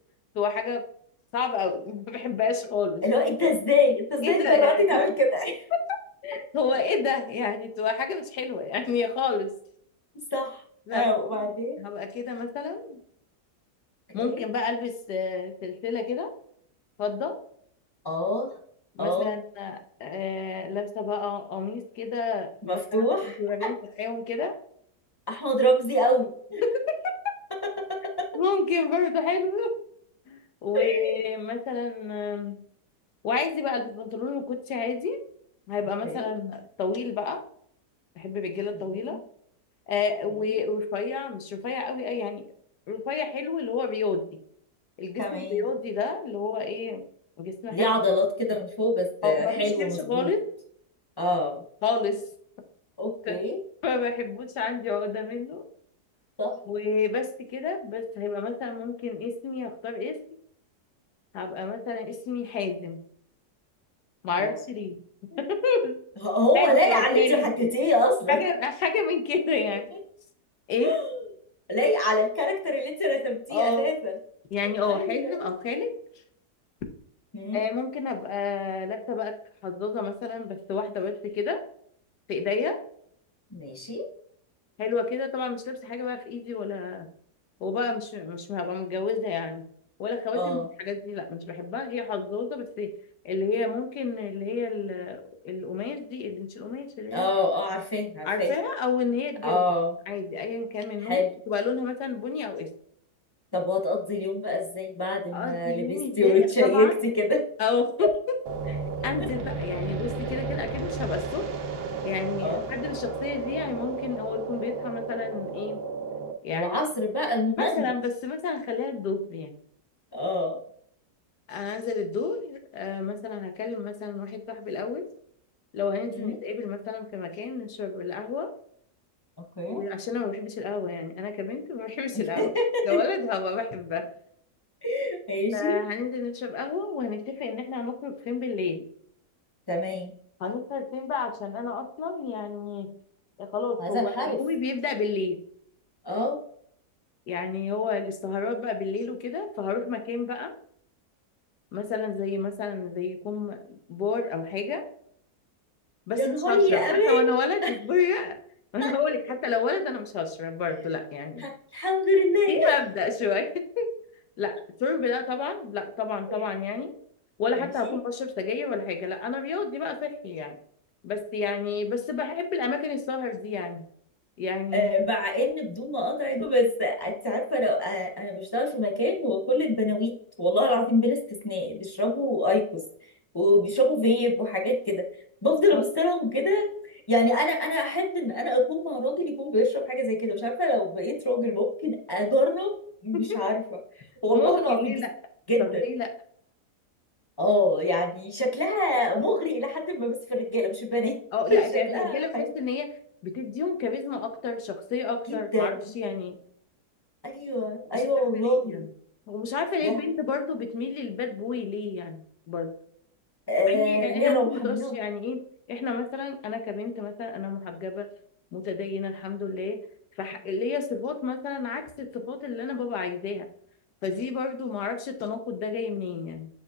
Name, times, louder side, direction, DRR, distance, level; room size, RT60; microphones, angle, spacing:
voice 1, 0.3-0.8 1.3-3.0 4.2-5.0 5.7-5.9 6.2-9.5 10.9-11.4 11.8-13.0 14.1-16.3 17.0-17.4 18.9-23.1 23.4-24.6 26.6-27.4 28.3-29.7 30.3-32.6 33.2-35.2 35.7-37.4 38.2-39.2 39.9-42.4 42.9-44.2 45.0-47.0 47.4-47.9 49.2-50.5 51.8-52.2 53.2-53.4 53.8-55.7 56.7-60.2 61.3-63.0 64.2-65.0 65.4-66.0 66.5-67.5 68.3-69.9 70.7-71.0 73.5-73.8 74.5-75.9 77.5-79.4 79.6-81.6 82.3-82.8 84.8-87.1 87.6-89.6 90.0-92.9 93.2-97.3 98.2-99.6 100.1-102.7 105.3-107.0 107.6-108.1 108.6-111.5 112.0-115.8 116.4-116.8 117.6-119.5 121.5-125.1 125.7-128.5 129.7-132.5 132.9-134.1 135.5-138.8 140.4-143.0 143.4-145.4 147.3-150.5 151.7-154.9 156.1-158.4 158.7-161.5 162.5-163.9 164.4-167.0 167.4-170.6 171.0-173.8 174.4-174.9 185.7-185.8 193.1-193.4 194.3-195.1 195.6-196.1 201.3-202.9 203.2-206.4 207.9-208.2 208.7-208.9 209.3-212.7 213.7-215.4 215.7-218.1 218.5-219.8 220.2-223.5 224.0-226.5, left 5 dB, 80° left, 7 dB, 1.5 m, -30 dB
voice 2, 3.0-5.6 10.3-10.6 10.9-11.8 14.1-14.4 18.0-18.5 19.0-19.3 22.6-23.7 25.3-26.6 27.6-27.7 28.2-28.3 30.7-31.2 36.0-36.3 39.1-39.2 45.2-45.6 47.7-50.3 51.2-51.6 53.0-53.6 56.4-56.6 64.4-64.6 65.3-65.4 66.2-68.4 70.8-71.2 71.7-74.1 74.8-75.5 77.3-77.6 83.5-84.0 90.3-90.6 97.1-98.5 99.4-99.9 101.0-101.3 103.5-107.4 110.3-110.4 112.4-112.6 116.5-117.8 120.1-120.6 126.1-126.3 129.6-129.8 132.4-133.0 134.8-135.8 139.7-140.1 143.8-144.4 146.0-146.4 156.1-157.7 158.8-158.9 161.4-162.7 166.3-166.4 167.9-168.0 174.7-180.1 180.4-182.8 183.3-185.0 185.4-192.7 193.0-193.8 194.2-194.9 195.5-195.8 197.4-201.2 201.5-202.5 205.3-205.9 207.2-208.9 209.8-210.0 213.5-215.0, left 2 dB, 40° left, 2 dB, 0.3 m, -25 dB
sound 1, 108.5-116.3, right 4 dB, 80° right, 1.4 m, -33 dB
7.1 x 5.7 x 2.4 m, 0.63 s
omnidirectional pair, 1.8 m